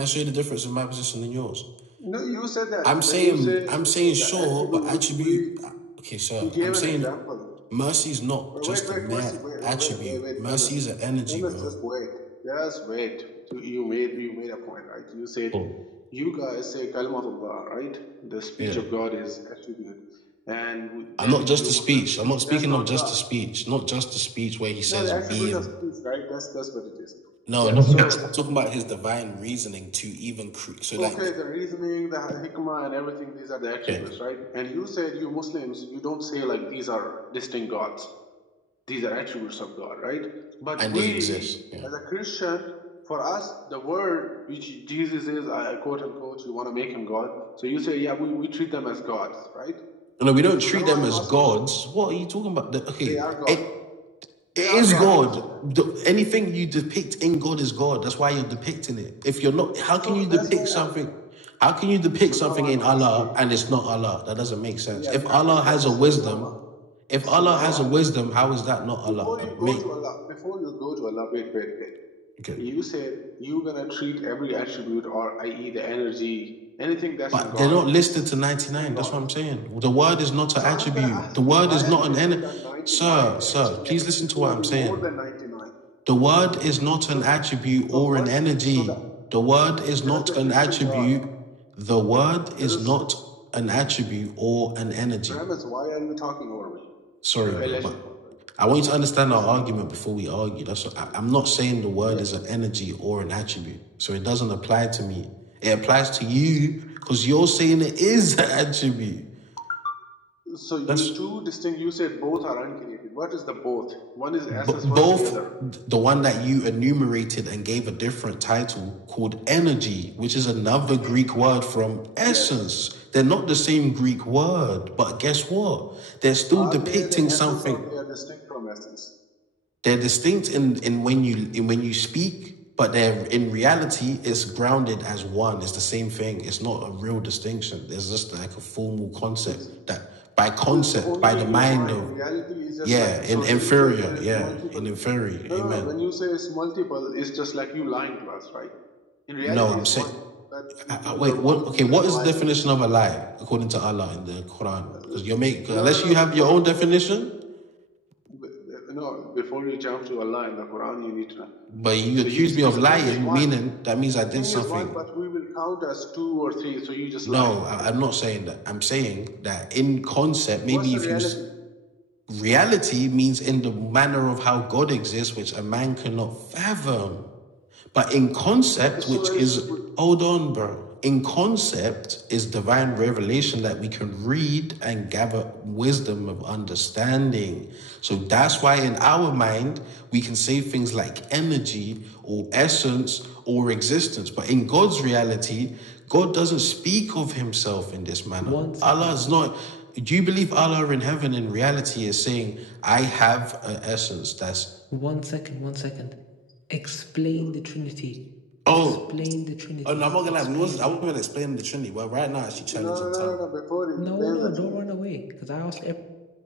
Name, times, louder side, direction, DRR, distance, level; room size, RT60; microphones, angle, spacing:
voice 1, 0.0-1.6 2.8-5.4 6.0-7.1 7.7-9.3 9.6-11.7 15.5-15.7 18.6-18.8 21.2-25.6 27.5-31.1 33.9-34.0 40.8-41.9 50.2-53.2 53.5-53.6 54.6-61.1 61.4-66.5 67.1-69.3 69.6-69.8 72.4-72.6 77.3-82.4 82.9-85.0 86.1-88.9 89.3-91.2 91.8-93.0 93.5-95.4 97.2-97.9 98.6-105.3 105.6-109.2 110.9-111.1 114.5-115.3 115.6-127.8 129.8-132.5 132.8-139.6 139.9-140.0 140.4-142.1 142.8-145.9 149.4-150.1 150.9-157.3 161.7-164.9 167.2-171.4 172.3-177.2 177.9-179.6 180.0-198.5 198.8-204.7 208.7-209.3 209.8-213.3, right 3 dB, 35° right, 11 dB, 0.7 m, -22 dB
voice 2, 2.0-5.6 6.4-7.5 8.5-10.8 11.3-12.1 12.4-13.3 13.5-15.5 16.1-19.9 20.5-23.2 24.9-27.1 27.6-28.2 31.0-38.1 38.9-40.2 40.6-41.5 41.8-42.7 43.1-47.3 47.6-49.3 49.5-49.7 50.6-51.5 53.1-53.6 54.6-55.1 60.0-60.9 62.3-63.3 64.9-66.5 67.4-68.0 69.1-71.9 72.6-76.5 76.8-78.2 78.8-79.1 80.6-84.0 84.4-85.7 87.1-87.2 87.9-89.0 90.0-91.1 92.6-92.9 95.3-96.8 97.4-98.4 99.2-99.6 101.0-101.2 102.0-102.3 109.6-110.0 110.5-115.4 121.0-121.1 122.2-122.6 126.5-129.1 139.4-139.7 140.7-144.9 145.5-148.7 149.3-150.2 150.5-152.8 154.9-155.3 155.7-156.9 158.3-161.5 162.2-163.5 164.3-167.5 167.8-167.9 170.6-171.5 179.0-179.9 207.3-207.4 212.5-214.8, left 2 dB, 25° left, 5 dB, 1.5 m, -30 dB
voice 3, 198.4-199.1 204.9-206.1 206.7-208.1 208.7-210.9 214.0-215.9, left 2 dB, 75° left, 8 dB, 1.1 m, -30 dB
21.5 x 12.5 x 3.8 m, 1.3 s
head